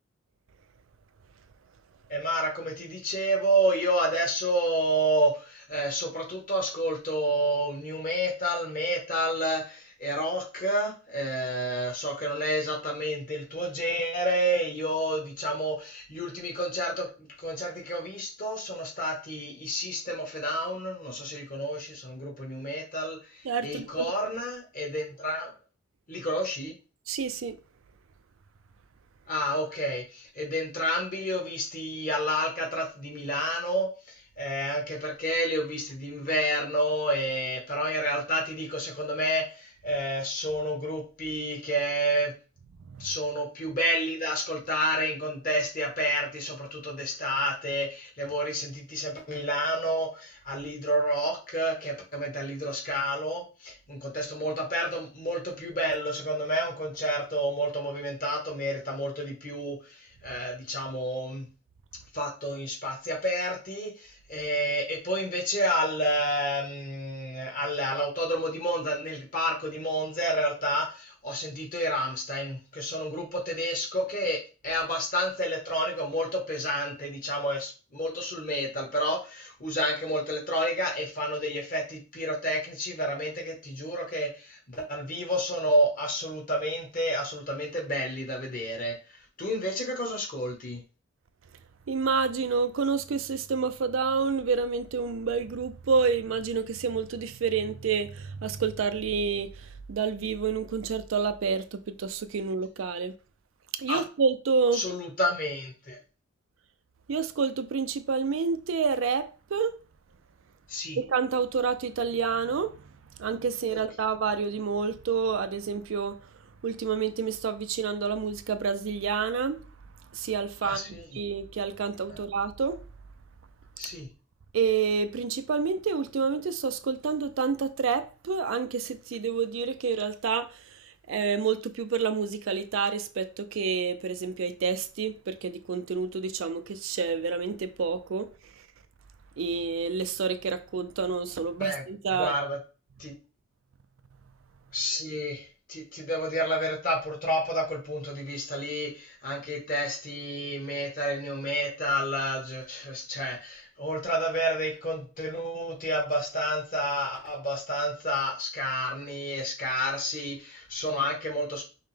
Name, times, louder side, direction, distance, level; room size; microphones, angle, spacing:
voice 1, 2.1-25.5 26.1-26.7 29.3-42.3 43.0-61.5 62.1-88.9 89.4-90.8 103.9-104.0 104.7-106.0 110.7-111.0 113.7-113.8 120.6-121.2 122.1-122.2 123.8-124.1 141.6-141.8 142.2-142.6 143.0-143.1 144.7-161.6, equal, 45° left, 1.3 m, -30 dB
voice 2, 23.4-24.1 27.1-27.6 42.9-43.1 91.9-103.2 103.7-104.8 107.1-109.7 111.0-112.7 113.2-116.2 116.6-119.6 120.1-122.8 124.5-138.3 139.4-142.3, right 5 dB, 90° right, 0.4 m, -28 dB
5.6 x 2.2 x 3.2 m
head